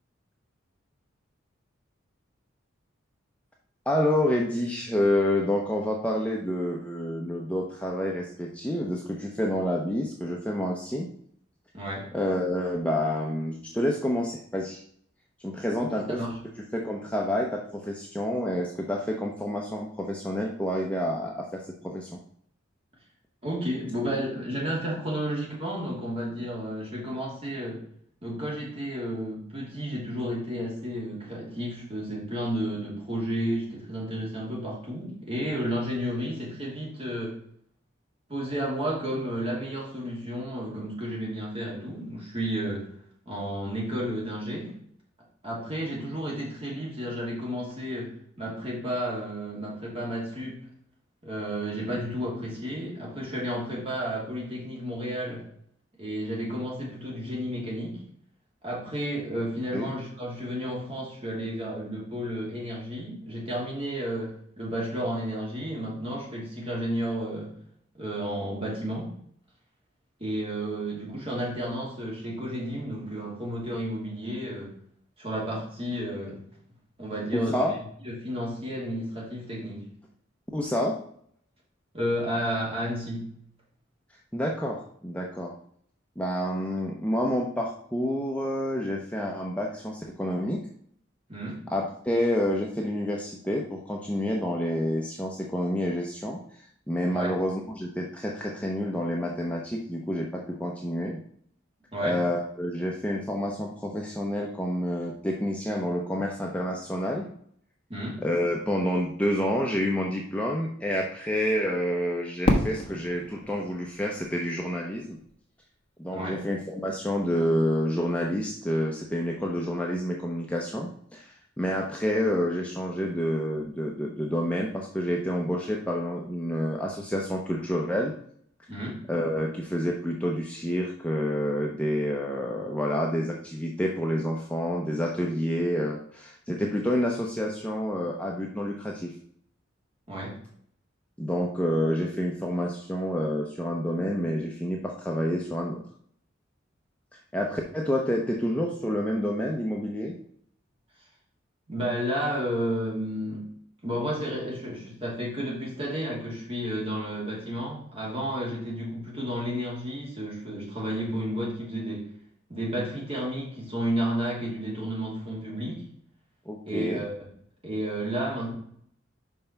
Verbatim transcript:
Alors, Eddy, euh, donc on va parler de euh, nos deux travails respectifs, de ce que tu fais dans la vie, ce que je fais moi aussi. Ouais, Euh, bah, je te laisse commencer, vas-y. Tu me présentes un ça peu ce que marche. tu fais comme travail, ta profession, et ce que tu as fait comme formation professionnelle pour arriver à, à faire cette profession. Ok, bon bah, j'aime bien faire chronologiquement, donc on va dire, euh, je vais commencer. Euh, donc quand j'étais euh, petit, j'ai toujours été assez euh, créatif, je faisais plein de, de projets, j'étais très intéressé un peu partout. Et euh, l'ingénierie s'est très vite euh, posée à moi comme euh, la meilleure solution, euh, comme ce que j'aimais bien faire et tout. Donc, je suis euh, en école d'ingé. Après, j'ai toujours été très libre, c'est-à-dire j'avais commencé euh, ma prépa, euh, ma prépa maths sup. Euh, j'ai pas du tout apprécié. Après, je suis allé en prépa à Polytechnique Montréal et j'avais commencé plutôt du génie mécanique. Après, euh, finalement, Ok. je- quand je suis venu en France, je suis allé vers le pôle euh, énergie. J'ai terminé euh, le bachelor en énergie et maintenant je fais le cycle ingénieur euh, euh, en bâtiment. Et euh, du coup, je suis en alternance chez Cogedim, donc euh, un promoteur immobilier euh, sur la partie, euh, on va Où dire, ça? suivi financier, administratif, technique, Où ça? Euh, à, à Annecy. D'accord, d'accord. Ben, moi, mon parcours, euh, j'ai fait un bac sciences économiques. Hmm. Après, euh, j'ai fait l'université pour continuer dans les sciences, économie et gestion. Mais Ouais, malheureusement, j'étais très, très, très nul dans les mathématiques. Du coup, j'ai pas pu continuer. ouais. Euh, j'ai fait une formation professionnelle comme euh, technicien dans le commerce international. Hmm. Euh, pendant deux ans, j'ai eu mon diplôme. Et après, euh, j'ai fait ce que j'ai tout le temps voulu faire, c'était du journalisme. Donc, j'ai Ouais. fait une formation de journaliste. euh, C'était une école de journalisme et communication. Mais après, euh, j'ai changé de, de, de- de domaine parce que j'ai été embauché par une, une association culturelle Hmm. euh, qui faisait plutôt du cirque, euh, des, euh, voilà, des activités pour les enfants, des ateliers. euh. C'était plutôt une association euh, à but non lucratif. Ouais. Donc, euh, j'ai fait une formation euh, sur un domaine, mais j'ai fini par travailler sur un autre. Et après, toi, tu es toujours sur le même domaine, l'immobilier? Bah là, euh, bon, moi, c'est, ré- je, je- ça fait que depuis cette année là, que je suis euh, dans le bâtiment. Avant, euh, j'étais du coup plutôt dans l'énergie. Ce- Je, fais- je travaillais pour une boîte qui faisait des, des batteries thermiques qui sont une arnaque et du détournement de fonds publics. Ok. Et, euh, et euh, là,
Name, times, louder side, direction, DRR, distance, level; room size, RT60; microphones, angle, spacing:
voice 1, 3.9-11.1 12.1-14.8 15.4-16.2 16.7-22.2 59.7-59.9 77.3-77.7 80.5-81.0 84.3-85.5 86.2-90.6 91.7-101.2 102.0-107.3 108.2-115.2 116.0-128.1 129.1-139.1 141.2-145.8 147.3-150.2 166.5-167.0, equal, 5° left, -1 dB, 0.8 m, -28 dB
voice 2, 11.7-12.1 15.8-16.4 23.4-27.8 28.2-37.4 38.3-42.9 43.3-44.7 45.4-50.6 51.2-55.5 56.0-58.0 58.6-67.5 67.9-69.1 70.2-74.7 75.2-76.4 77.0-77.6 78.0-79.9 81.9-83.3 91.3-91.6 97.1-97.4 101.9-102.2 107.9-108.2 116.1-116.4 128.7-129.0 140.1-140.4 151.7-153.4 153.8-162.0 162.5-165.8 166.7-167.1 167.6-168.5, equal, 30° right, -3 dB, 2.7 m, -32 dB
Fireworks, 112.5-115.3, equal, 30° left, 1.2 m, -29 dB
5.5 x 5.4 x 5.8 m, 0.64 s
head